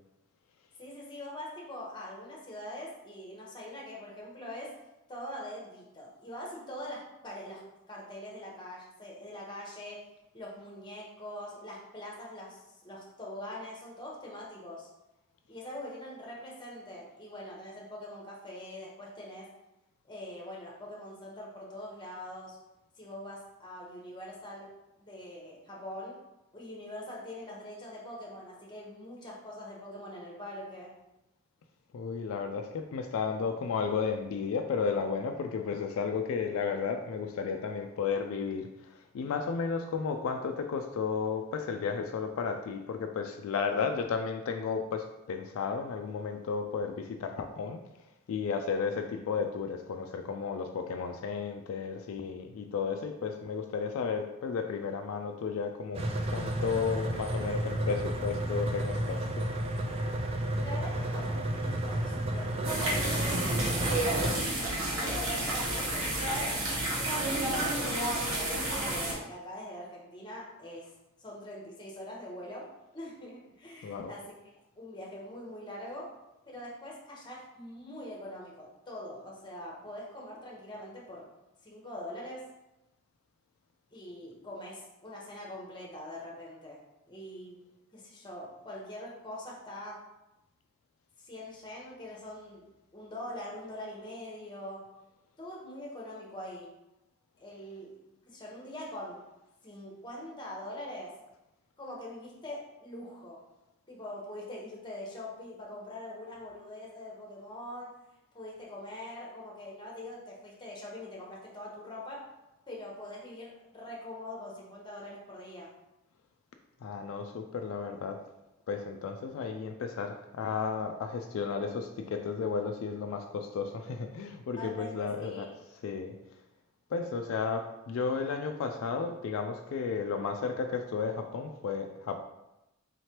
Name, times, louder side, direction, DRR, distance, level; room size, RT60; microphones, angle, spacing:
voice 1, 0.8-4.7 5.1-10.0 10.3-14.9 15.5-19.5 20.1-22.6 23.0-24.7 25.0-26.2 26.5-30.9 60.6-68.0 68.8-70.9 71.2-72.7 72.9-74.3 74.8-76.1 76.5-81.2 81.6-82.4 83.9-86.8 87.1-87.6 87.9-90.0 91.2-92.6 92.9-94.8 95.4-96.7 97.4-97.9 98.3-99.2 99.6-101.1 101.8-103.4 103.9-107.9 108.3-112.2 112.7-115.7 124.6-125.5, left 1 dB, 20° left, -3 dB, 0.9 m, -43 dB
voice 2, 31.9-47.8 48.3-59.4 73.8-74.1 116.8-118.2 118.7-125.5 125.8-126.1 126.9-132.2, left 5 dB, 80° left, 5 dB, 0.3 m, -33 dB
sound 1, 55.9-64.4, right 1 dB, 30° right, 0.3 m, -32 dB
sound 2, 62.6-69.1, right 1 dB, 80° right, 1.0 m, -30 dB
4.1 x 3.1 x 2.9 m, 0.94 s
head